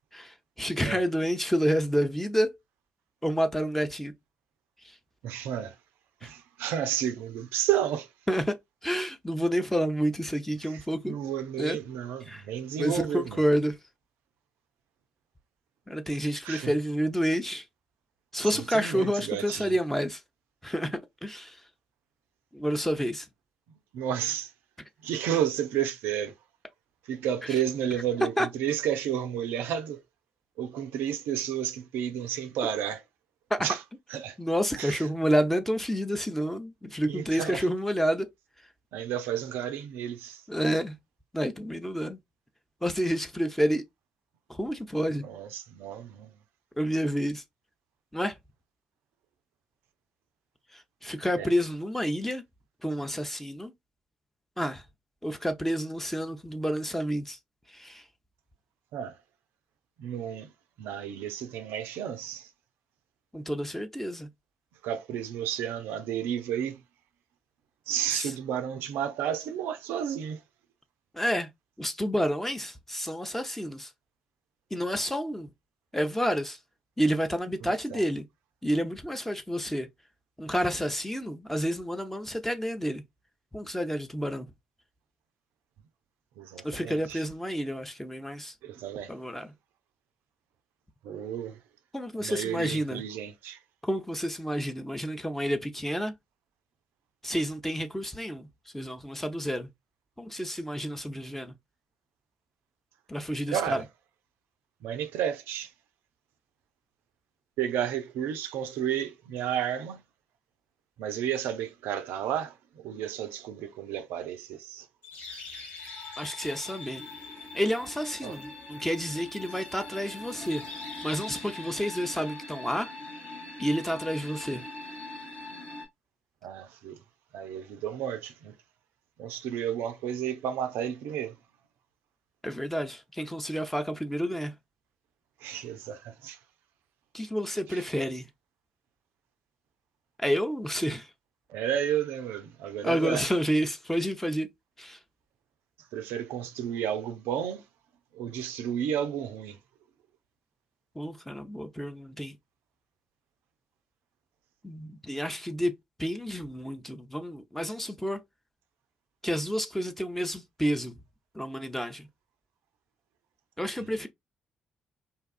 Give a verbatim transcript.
Ficar doente pelo resto da vida ou matar um gatinho? É. A segunda opção. Não vou nem falar muito isso aqui, que é um pouco. Não vou nem, né? Não, nem desenvolver. Mas eu concordo. Cara, tem gente que prefere viver doente. Se fosse um cachorro, eu acho que eu pensaria mais. Agora é sua vez. Nossa, o que, que você prefere? Ficar preso no elevador com três cachorros molhados ou com três pessoas que peidam sem parar? Nossa, cachorro molhado não é tão fedido assim, não. Eu prefiro com três cachorros molhados. Ainda faz um carinho neles. É. Não, aí também não dá. Nossa, tem gente que prefere. Como que pode? Nossa, não, não. É a minha vez. Não é? Ficar é. preso numa ilha com um assassino. Ah, ou ficar preso no oceano com tubarões famintos. Ah, no, na ilha você tem mais chance. Com toda certeza. Ficar preso no oceano, a deriva aí. Se o tubarão te matar, você morre sozinho. É, os tubarões são assassinos. E não é só um, é vários. E ele vai estar no habitat então. dele. E ele é muito mais forte que você. Um cara assassino, às vezes no mano a mano você até ganha dele. Como que você vai ganhar de tubarão? Exatamente. Eu ficaria preso numa ilha, eu acho que é bem mais favorável. Oh, Como que você se imagina? Como que você se imagina? Imagina que é uma ilha pequena, vocês não têm recurso nenhum, vocês vão começar do zero. Como que você se imagina sobrevivendo? Pra fugir desse cara? cara? Minecraft. Pegar recursos, construir minha arma. Mas eu ia saber que o cara tava lá? Ou ia só descobrir quando ele aparecesse? Acho que você ia saber. Ele é um assassino. Não quer dizer que ele vai estar atrás de você. Mas vamos supor que vocês dois sabem que estão lá e ele tá atrás de você. Ah, filho. Aí é vida ou morte. Construir alguma coisa aí pra matar ele primeiro. É verdade. Quem construir a faca primeiro ganha. Exato. O que, que você prefere? É eu ou você? Era eu, né, mano? Agora, Agora é sua vez. Pode ir, pode ir. Você prefere construir algo bom ou destruir algo ruim? Pô, cara, boa pergunta, hein? Eu acho que depende muito. Vamos, mas vamos supor que as duas coisas têm o mesmo peso para a humanidade. Eu acho que eu prefiro.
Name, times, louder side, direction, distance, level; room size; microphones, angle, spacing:
voice 1, 0.1-2.5 3.2-4.1 6.2-6.3 8.3-8.5 8.8-11.2 11.6-11.8 12.3-12.4 12.8-13.8 15.9-17.6 18.3-20.2 20.6-21.6 22.5-23.3 28.4-28.5 33.5-33.7 34.4-38.3 40.5-41.0 41.3-42.2 42.8-43.8 44.6-45.2 46.8-47.4 48.1-48.3 51.0-52.4 52.8-53.7 54.6-54.8 55.2-57.4 57.7-58.0 63.3-64.3 68.1-68.3 71.1-71.5 71.8-73.9 74.7-75.5 75.9-76.6 77.0-78.2 78.6-79.9 80.4-83.0 83.5-84.5 86.6-88.5 89.1-89.5 91.9-93.0 93.8-96.1 97.2-98.5 98.7-99.7 100.2-101.5 103.1-103.8 116.2-117.0 117.5-120.6 121.0-122.9 123.6-124.6 132.4-134.5 137.1-138.3 140.2-141.1 142.8-144.5 144.8-145.0 151.0-152.3 154.6-155.7 156.0-158.2 159.2-161.0 161.3-162.1 163.6-164.1, equal, 5° left, 0.6 m, -29 dB
voice 2, 5.2-5.8 6.2-8.1 10.6-13.4 16.4-16.7 18.4-19.8 23.9-24.5 25.0-26.3 27.0-30.0 30.6-33.0 33.6-33.8 34.1-34.4 34.8-35.1 37.1-37.7 38.9-40.4 45.2-46.3 51.4-51.5 58.9-59.2 60.0-60.5 60.8-62.5 64.8-66.8 67.9-70.4 77.6-78.0 86.4-87.2 88.6-89.1 91.0-91.6 92.2-93.6 103.5-103.8 104.8-105.7 107.6-110.0 111.0-114.9 118.2-118.4 126.4-127.0 127.3-128.5 129.2-131.4 135.4-136.4 137.7-137.8 141.5-143.3 145.9-147.6 148.1-149.6 163.8-163.9, right 9 dB, 70° right, 0.3 m, -32 dB
sound 1, 115.0-125.9, left 2 dB, 65° left, 1.3 m, -42 dB
2.7 x 2.3 x 2.3 m
hypercardioid pair, 45°, 4 cm